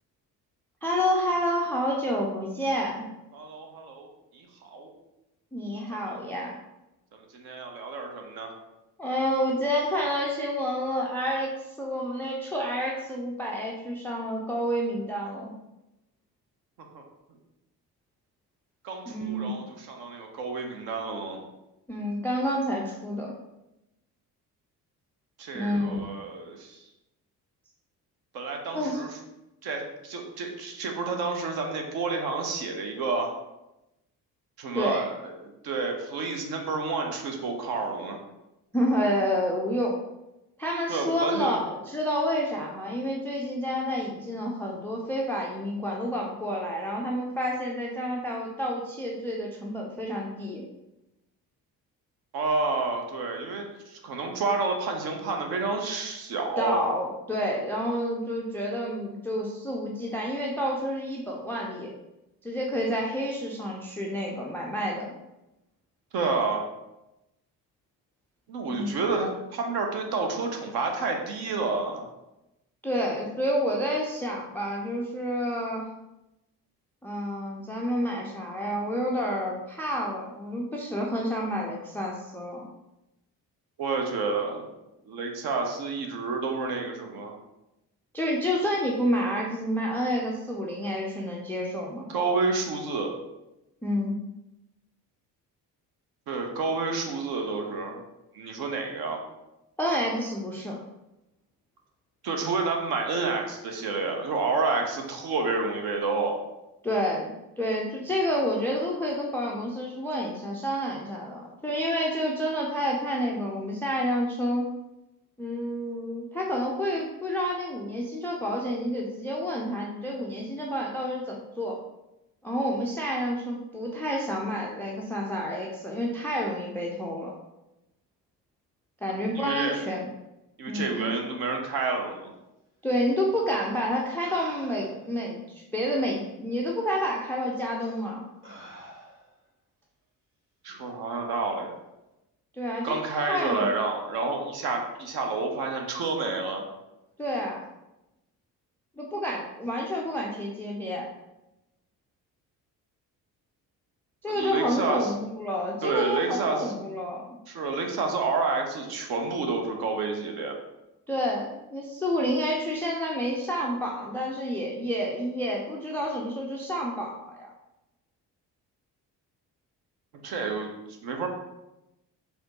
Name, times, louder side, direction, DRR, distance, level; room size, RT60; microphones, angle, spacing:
voice 1, 0.8-3.1 5.5-6.6 9.0-15.5 19.1-19.6 21.9-23.3 25.5-26.0 28.7-29.0 34.7-35.0 38.7-40.0 40.6-50.6 56.6-61.9 62.4-65.1 68.7-69.0 72.8-75.9 77.0-82.7 88.1-92.1 93.8-94.2 99.8-100.8 106.8-114.7 115.4-121.8 122.4-127.3 129.0-130.1 130.7-131.1 132.8-138.3 142.6-143.7 147.2-147.6 149.0-151.1 154.2-157.4 161.1-167.5, equal, 5° left, -2 dB, 0.3 m, -29 dB
voice 2, 3.3-4.1 4.3-4.9 6.1-6.2 7.3-8.5 16.9-17.0 18.8-21.4 25.4-26.8 28.3-29.2 29.6-33.3 34.6-35.3 35.6-38.2 40.9-41.6 52.3-56.8 66.1-66.6 68.5-72.1 83.8-84.7 85.0-87.3 92.1-93.1 96.3-98.0 98.3-99.2 102.2-106.4 129.3-129.8 130.6-132.3 140.6-141.7 142.8-146.7 154.3-155.1 155.8-156.8 157.5-160.5 170.1-170.7 171.0-171.3, right 3 dB, 50° right, 3 dB, 0.8 m, -29 dB
sound 1, 133.6-133.7 134.2-135.2 136.0-136.1 137.0-137.2 137.8-138.0 138.4-139.4 140.7-140.9, right 1 dB, 25° right, 1.4 m, -48 dB
4.2 x 2.6 x 2.9 m, 0.92 s
figure-of-eight pair, 45°, 48 cm